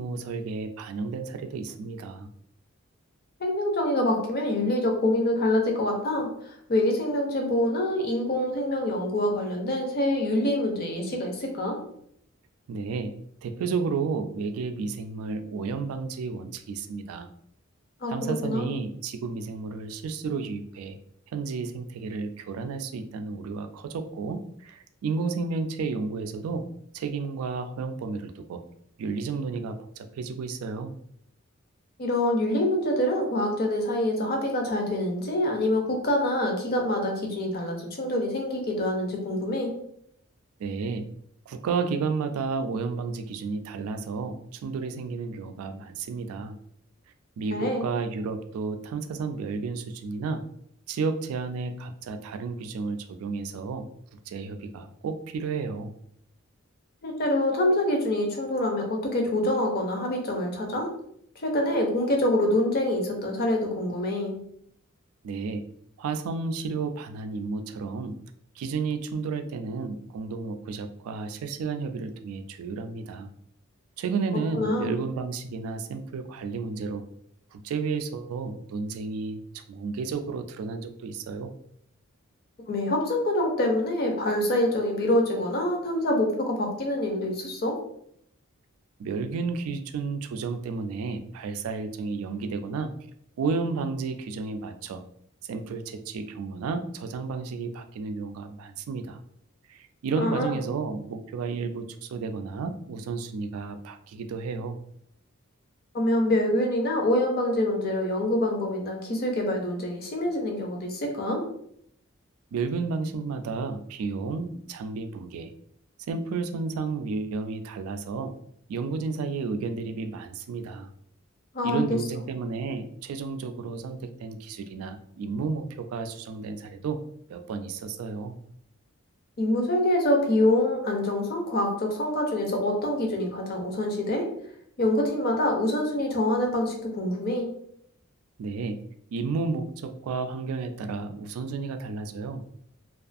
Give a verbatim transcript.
설계에 반영된 사례도 있습니다. 생명 정의가 바뀌면 윤리적 고민도 달라질 것 같아. 외계 생명체 보호나 인공생명 연구와 관련된 새 윤리 문제 예시가 있을까? 네, 대표적으로 외계 미생물 오염 방지 원칙이 있습니다. 아, 그렇구나. 탐사선이 지구 미생물을 실수로 유입해 현지 생태계를 교란할 수 있다는 우려가 커졌고, 인공생명체 연구에서도 책임과 허용 범위를 두고 윤리적 논의가 복잡해지고 있어요. 이런 윤리 문제들은 과학자들 사이에서 합의가 잘 되는지 아니면 국가나 기관마다 기준이 달라서 충돌이 생기기도 하는지 궁금해. 네, 국가와 기관마다 오염 방지 기준이 달라서 충돌이 생기는 경우가 많습니다. 네. 미국과 유럽도 탐사선 멸균 수준이나 지역 제한에 각자 다른 규정을 적용해서 국제 협의가 꼭 필요해요. 실제로 탐사 기준이 충돌하면 어떻게 조정하거나 합의점을 찾아? 최근에 공개적으로 논쟁이 있었던 사례도 궁금해. 네, 화성 시료 반환 임무처럼 기준이 충돌할 때는 공동 워크숍과 실시간 협의를 통해 조율합니다. 최근에는 그렇구나. 멸군 방식이나 샘플 관리 문제로 국제회의에서 논쟁이 공개적으로 드러난 적도 있어요. 왜 협상 과정 때문에 발사 일정이 미뤄지거나 탐사 목표가 바뀌는 일도 있었어? 멸균 기준 조정 때문에 발사 일정이 연기되거나 오염 방지 규정에 맞춰 샘플 채취 경로나 저장 방식이 바뀌는 경우가 많습니다. 이런 아, 과정에서 목표가 일부 축소되거나 우선순위가 바뀌기도 해요. 그러면 멸균이나 오염 방지 문제로 연구 방법이나 기술 개발 논쟁이 심해지는 경우도 있을까? 멸균 방식마다 비용, 장비 무게, 샘플 손상 위험이 달라서 연구진 사이에 의견 대립이 많습니다. 아, 이런 논쟁 알겠어. 때문에 최종적으로 선택된 기술이나 임무 목표가 수정된 사례도 몇 번 있었어요. 임무 설계에서 비용, 안정성, 과학적 성과 중에서 어떤 기준이 가장 우선시돼? 연구팀마다 우선순위 정하는 방식도 궁금해. 네, 임무 목적과 환경에 따라 우선순위가 달라져요.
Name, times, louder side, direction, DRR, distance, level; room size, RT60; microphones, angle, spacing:
voice 1, 0.0-2.3 12.7-13.1 13.4-17.3 18.1-21.0 21.3-26.6 26.9-28.6 29.0-30.9 40.6-41.1 41.5-46.6 47.4-50.4 50.9-53.9 54.3-56.0 65.2-65.6 66.0-68.2 68.6-73.3 74.0-77.0 77.5-81.5 89.0-92.9 93.4-95.0 95.5-99.2 99.7-104.8 112.5-115.5 116.1-118.3 118.7-120.9 121.6-127.0 127.3-128.4 138.4-138.8 139.1-142.4, right 4 dB, 85° right, 8 dB, 0.3 m, -32 dB
voice 2, 3.4-11.8 18.0-18.1 18.4-18.7 32.0-39.7 47.5-47.8 57.0-60.9 61.4-64.4 74.5-75.0 82.7-87.8 100.2-100.5 105.9-111.4 121.5-122.0 129.4-134.3 134.8-137.5, left 1 dB, 45° left, 2 dB, 0.6 m, -26 dB
2.4 x 2.4 x 2.5 m, 0.69 s
head